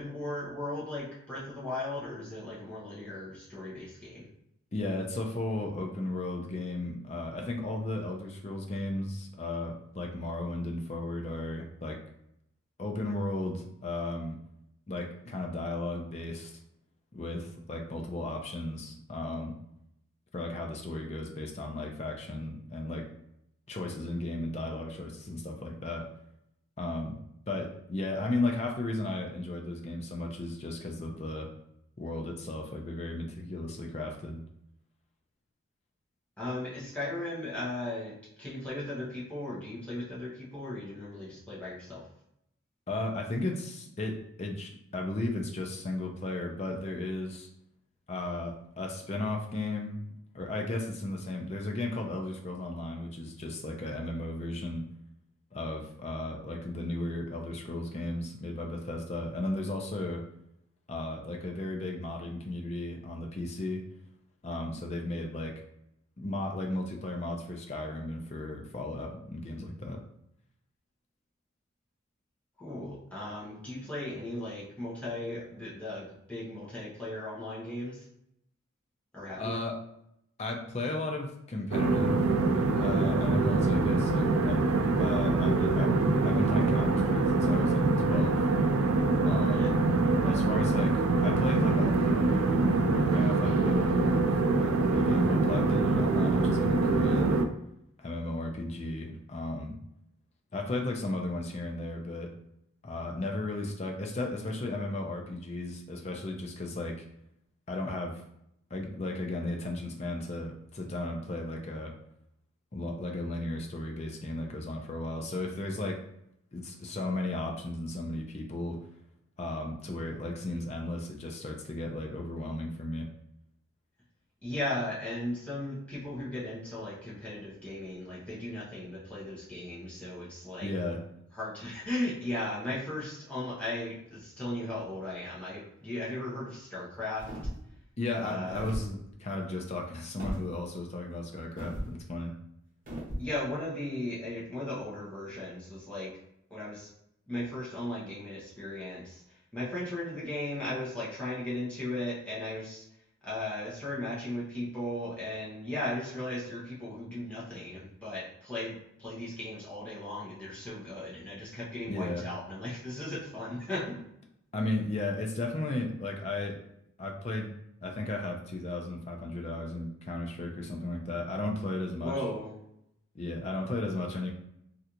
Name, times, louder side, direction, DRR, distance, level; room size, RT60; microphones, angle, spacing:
voice 1, 0.0-4.3 36.4-42.0 72.6-78.0 79.1-79.6 89.5-89.7 124.4-130.7 131.4-137.4 138.2-138.7 143.2-146.1 146.5-146.9 147.3-149.2 149.5-152.8 153.2-164.0 172.0-172.5, left 1 dB, 5° left, -8 dB, 0.9 m, -37 dB
voice 2, 4.7-12.0 12.8-14.4 14.9-16.5 17.1-19.5 20.3-23.1 23.7-26.1 26.8-27.2 27.5-31.5 32.0-34.4 42.9-47.5 48.1-50.0 50.3-54.8 55.5-60.2 60.9-63.8 64.4-65.5 66.2-70.0 79.4-79.8 80.4-82.2 82.6-84.6 85.0-88.5 89.2-89.7 90.2-97.4 98.0-99.8 100.5-102.3 102.8-107.0 107.7-108.2 108.7-111.9 112.7-116.0 116.5-118.8 119.4-123.1 130.6-131.0 138.0-142.3 161.9-162.3 164.5-166.6 167.0-167.5 167.8-172.1 173.1-174.3, left 2 dB, 30° left, 2 dB, 0.4 m, -35 dB
sound 1, 81.7-97.4, right 3 dB, 85° right, 0.4 m, -25 dB
sound 2, 137.2-137.7 138.5-138.9 140.2-140.4 141.6-141.9 142.9-143.3, equal, 40° right, 0.9 m, -36 dB
3.3 x 2.5 x 2.9 m, 0.76 s
head